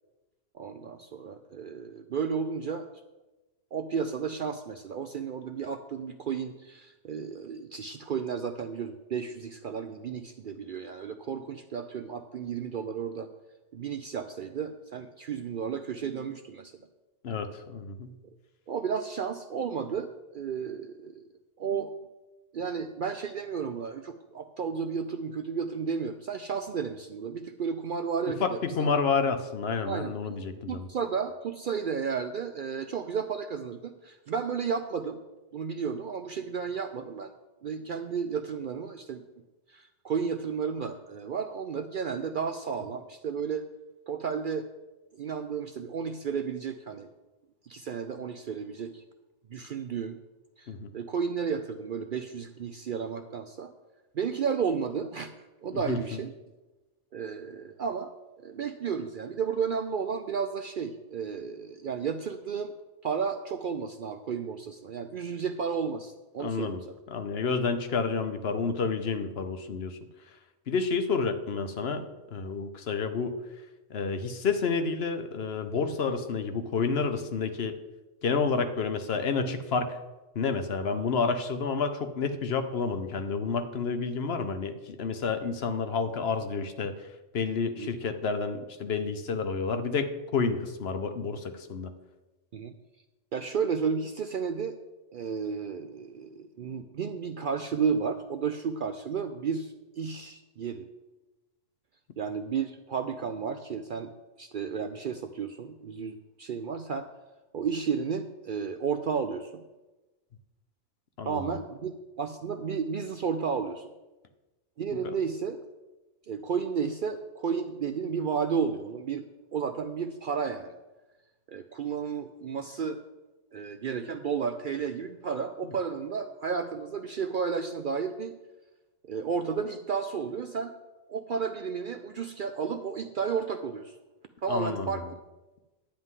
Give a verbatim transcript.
Ondan sonra e, böyle olunca o piyasada şans mesela. O senin orada bir attığın bir coin, e, işte shitcoin'ler zaten biliyorsun beş yüz x kadar bin x gidebiliyor yani. Öyle korkunç bir atıyorum attığın yirmi dolar orada bin x yapsaydı sen iki yüz bin dolarla köşeye dönmüştün mesela. Evet. Hı-hı. O biraz şans olmadı. E, o yani ben şey demiyorum buna. Çok aptalca bir yatırım, kötü bir yatırım demiyorum. Sen şansını denemişsin burada. Bir tık böyle kumarvari. Ufak bir kumarvari aslında. Aynen, Aynen. Ben de onu diyecektim. Tutsa da, tutsaydı eğer de e, çok güzel para kazanırdın. Ben böyle yapmadım. Bunu biliyordum ama bu şekilde ben yapmadım. Ben de kendi yatırımlarımı, işte coin yatırımlarım da e, var. Onları genelde daha sağlam. İşte böyle totalde inandığım işte bir on x verebilecek, hani iki senede on x verebilecek düşündüğüm Hı hı. coinlere yatırdım böyle beş yüz bin x'i yaramaktansa. Benimkiler de olmadı. O da ayrı bir şey. Ee, ama bekliyoruz yani. Bir de burada önemli olan biraz da şey, e, yani yatırdığın para çok olmasın abi coin borsasına. Yani üzülecek para olmasın. Onu Anladım. Anladım. Gözden çıkaracağım bir para, unutabileceğim bir para olsun diyorsun. Bir de şeyi soracaktım ben sana. E, kısaca bu e, hisse senediyle e, borsa arasındaki, bu coinler arasındaki genel olarak böyle mesela en açık fark ne mesela? Ben bunu araştırdım ama çok net bir cevap bulamadım kendime. Bunun hakkında bir bilgin var mı? Hani mesela insanlar halka arz diyor, işte belli şirketlerden işte belli hisseler alıyorlar. Bir de coin kısmı var borsa kısmında. Hı hı. Ya şöyle söyleyeyim, hisse senedi e, bir karşılığı var. O da şu karşılığı: bir iş yeri. Yani bir fabrikan var ki sen işte veya bir şey satıyorsun, bir şey var, sen o iş yerinin e, ortağı oluyorsun. Tamamen aslında bir business ortağı oluyorsun. Diğerinde ise e, coin'de ise coin dediğin bir vade oluyor. Onun bir, o zaten bir para yani. E, kullanılması e, gereken dolar, T L gibi bir para. O paranın da hayatımızda bir şey kolaylaştığına dair bir e, ortada bir iddiası oluyor. Sen o para birimini ucuzken alıp o iddiaya ortak oluyorsun. Tamamen farklı.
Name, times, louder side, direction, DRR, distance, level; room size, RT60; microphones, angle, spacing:
voice 1, 0.5-2.9 3.7-13.3 13.7-16.7 18.7-21.2 21.6-21.9 22.5-29.0 29.8-35.2 35.5-37.3 37.6-39.2 39.7-43.7 44.1-44.7 45.1-47.1 47.6-49.0 49.5-50.2 50.6-53.7 54.1-55.3 55.6-56.3 57.1-58.1 58.4-62.7 63.0-66.8 87.7-87.9 92.5-92.7 93.3-94.7 95.1-100.9 102.2-104.1 104.4-107.1 107.5-109.6 111.3-113.9 114.8-115.6 116.3-119.2 119.5-120.8 121.5-123.0 123.5-128.3 129.1-130.7 131.1-134.0 134.4-135.0, right 6 dB, 60° right, 8 dB, 0.6 m, -32 dB
voice 2, 17.2-18.1 28.4-30.9 50.7-50.9 55.7-56.2 66.4-66.8 67.1-70.0 70.7-73.4 73.9-77.8 78.2-80.0 80.3-87.1 87.3-91.9 111.2-111.6 114.9-115.0 134.5-134.9, left 5 dB, 60° left, 8 dB, 1.0 m, -30 dB
10.5 x 9.4 x 3.7 m, 1.1 s
omnidirectional pair, 1.3 m